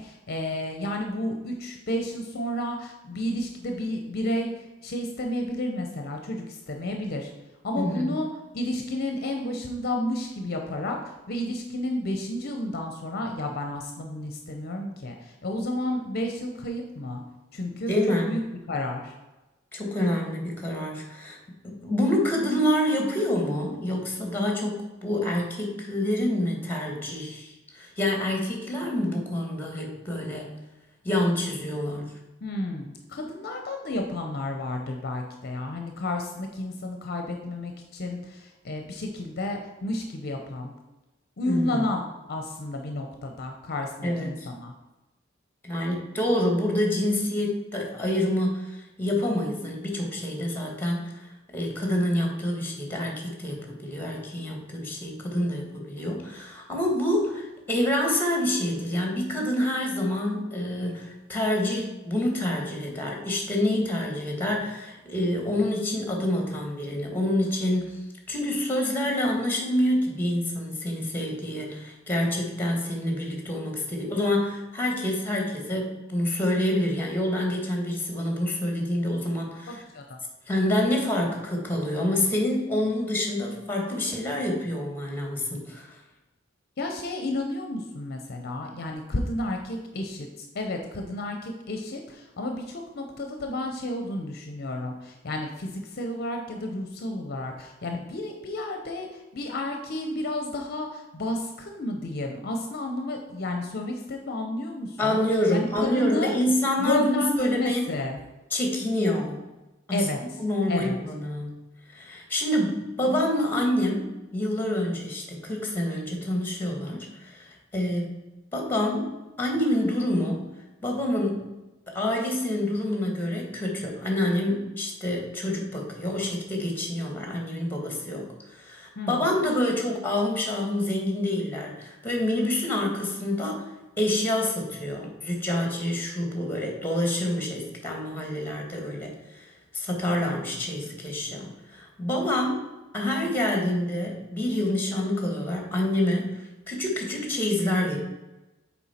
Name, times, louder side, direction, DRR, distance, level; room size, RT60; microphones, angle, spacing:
voice 1, 0.0-4.5 4.8-7.3 7.6-8.3 8.5-11.0 11.3-17.2 17.5-18.0 18.2-18.4 18.7-19.1 32.4-40.7 41.4-42.0 42.3-44.7 79.7-80.2 86.8-90.3 90.5-105.2 105.5-106.3 106.8-108.2 109.9-110.2 110.7-111.0 129.0-129.3, left 1 dB, 50° left, 3 dB, 0.7 m, -31 dB
voice 2, 7.8-8.1 17.9-18.3 19.7-21.4 21.6-30.5 31.0-32.1 41.4-41.9 44.0-44.5 45.6-51.2 51.5-68.0 68.3-79.8 80.5-85.9 105.0-107.9 108.5-109.4 109.9-110.0 110.4-111.5 111.9-118.2 118.5-120.5 120.8-121.5 121.9-133.7 134.0-142.6 142.9-148.0, left 1 dB, 10° left, 1 dB, 1.4 m, -27 dB
7.1 x 4.5 x 4.2 m, 1.1 s
head